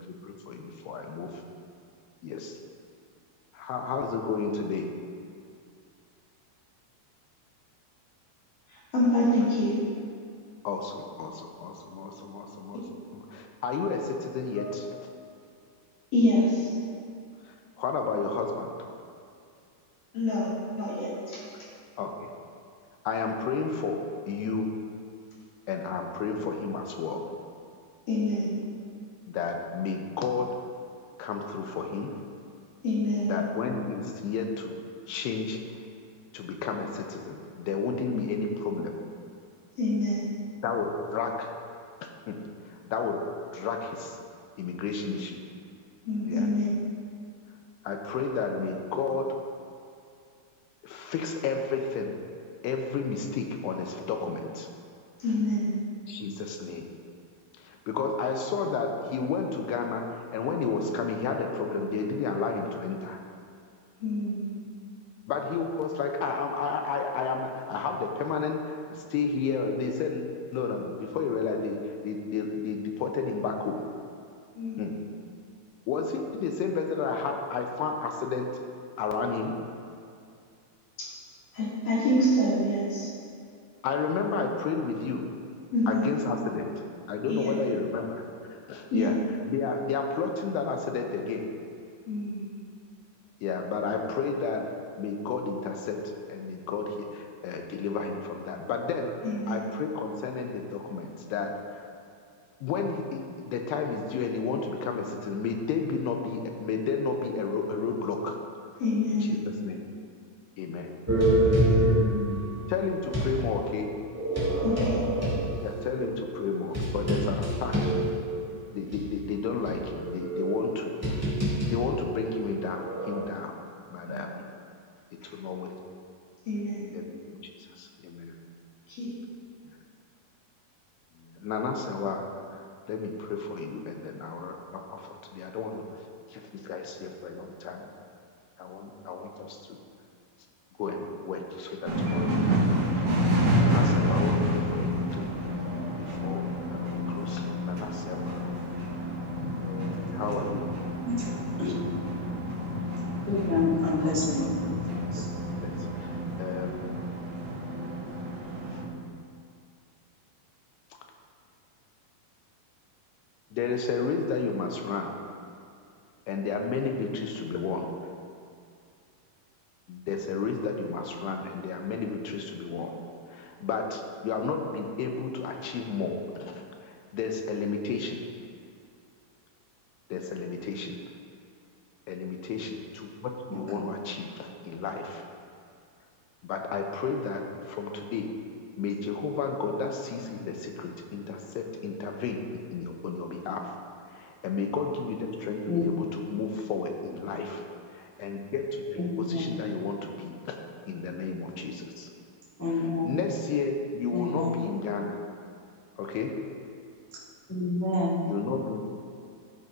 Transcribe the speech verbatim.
To pray for you before I move. Yes. How, how's it going today? I'm fine, thank you. Awesome, awesome, awesome, awesome, awesome, awesome. Are you a citizen yet? Yes. What about your husband? No, not yet. Okay. I am praying for you and I'm praying for him as well. Amen. That may God come through for him. Amen. That when he's here to change to become a citizen, there wouldn't be any problem. Amen. That would drag that would drag his immigration issue. Yeah. Amen. I pray that may God fix everything, every mistake on his documents. Amen. In Jesus' name. Because I saw that he went to Ghana and when he was coming, he had a problem. They didn't allow him to enter. Mm. But he was like, I, I, I, I am, I have the permanent stay here. They said, no, no. Before you realize, they, they, they, they deported him back home. Mm. Mm. Was he the same person that I had? I found accident around him. I, I think so. Yes. I remember I prayed with you mm-hmm. against accident. I don't know yeah. whether you remember. Yeah. yeah, they are they are plotting that accident again. Mm. Yeah, but I pray that may God intercept and may God uh, deliver him from that. But then mm-hmm. I pray concerning the documents that when he, the time is due and he wants to become a citizen, may there be not be may there not be a, ro- a roadblock. Mm-hmm. In Jesus' name, Amen. Tell him to pray more, okay? Okay. Tell them to pray more, but there's an attack. They, they, they, they don't like it. They, they want to they want to bring him down, him down, but um, it will not work. Amen. Amen. Jesus. Amen. Okay. Nana Sawa, let me pray for you, and then our our for today. I don't want to keep these guys here for a long time. I want I want us to go and work so that tomorrow. Nana Sawa. How are you? I'm blessed. Um, there is a race that you must run, and there are many victories to be won. There's a race that you must run, and there are many victories to be won. But you have not been able to achieve more. There's a limitation. There's a limitation, a limitation to what you want to achieve in life. But I pray that from today, may Jehovah God that sees in the secret intercept, intervene in your, on your behalf. And may God give you the strength to be able to move forward in life and get to the position that you want to be in the name of Jesus. Mm-hmm. Next year, you will not be in Ghana, okay? Mm-hmm. You will not be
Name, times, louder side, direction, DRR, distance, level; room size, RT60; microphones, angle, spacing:
voice 1, 0.1-1.4 2.2-2.6 3.5-4.9 10.6-12.8 13.1-14.9 17.5-18.9 22.0-22.3 23.1-24.0 24.3-24.7 25.7-27.3 29.3-30.5 31.2-32.2 33.3-34.8 35.1-35.8 36.3-38.9 40.6-41.5 42.0-42.4 42.7-43.2 43.5-44.2 44.6-45.4 46.2-46.5 47.8-49.3 50.8-52.2 52.6-54.7 56.1-56.9 57.6-63.2 65.3-70.3 70.5-73.8 74.8-75.0 75.9-78.5 79.0-79.6 83.8-85.2 85.9-86.7 87.1-88.2 88.5-89.2 89.5-91.5 93.4-94.7 95.0-99.1 99.5-101.8 102.6-108.4 109.5-109.9 110.6-111.0 112.7-113.9 115.6-117.9 118.7-121.3 121.7-123.6 123.9-124.3 125.1-125.7 126.8-127.5 127.8-128.4 131.2-136.0 136.3-137.8 138.6-139.6 140.8-142.9 143.6-145.3 145.9-148.5 149.6-150.6 151.3-151.4 154.0-154.1 154.4-154.8 155.2-155.3 155.6-157.0 158.7-159.0 163.5-165.1 166.3-167.9 169.9-172.9 173.3-178.2 180.1-181.0 182.1-185.2 186.4-188.3 188.8-193.8 194.1-197.6 197.9-200.6 200.9-202.1 202.7-205.2 206.0-206.3 208.3-208.8, left 5 dB, 85° left, 3 dB, 2.8 m, -32 dB
voice 2, 8.7-9.8 14.6-14.7 16.1-16.8 20.1-21.4 28.1-28.6 32.8-33.4 38.1-38.3 39.8-40.3 46.1-46.8 55.2-55.8 64.0-64.5 74.6-75.0 81.0-81.1 81.5-83.1 85.7-86.1 87.3-87.5 88.9-89.1 92.1-92.5 99.2-99.6 108.8-109.4 111.4-111.8 114.6-115.0 124.1-124.2 126.5-126.9 128.9-129.1, left 1 dB, 55° left, -8 dB, 3.6 m, -27 dB
sound 1, 111.1-113.4 114.1-118.5 118.9-119.0 119.6-123.2, right 1 dB, 5° right, 1.4 m, -27 dB
sound 2, 141.8-158.9, equal, 85° right, 3.8 m, -29 dB
voice 3, 153.3-154.5 155.1-155.2 183.5-183.9 195.7-195.9 198.9-199.6 202.6-203.1 204.1-204.6 207.5-208.2, left 3 dB, 20° left, -8 dB, 0.4 m, -28 dB
13.5 x 9.5 x 2.6 m, 2.4 s
omnidirectional pair, 4.7 m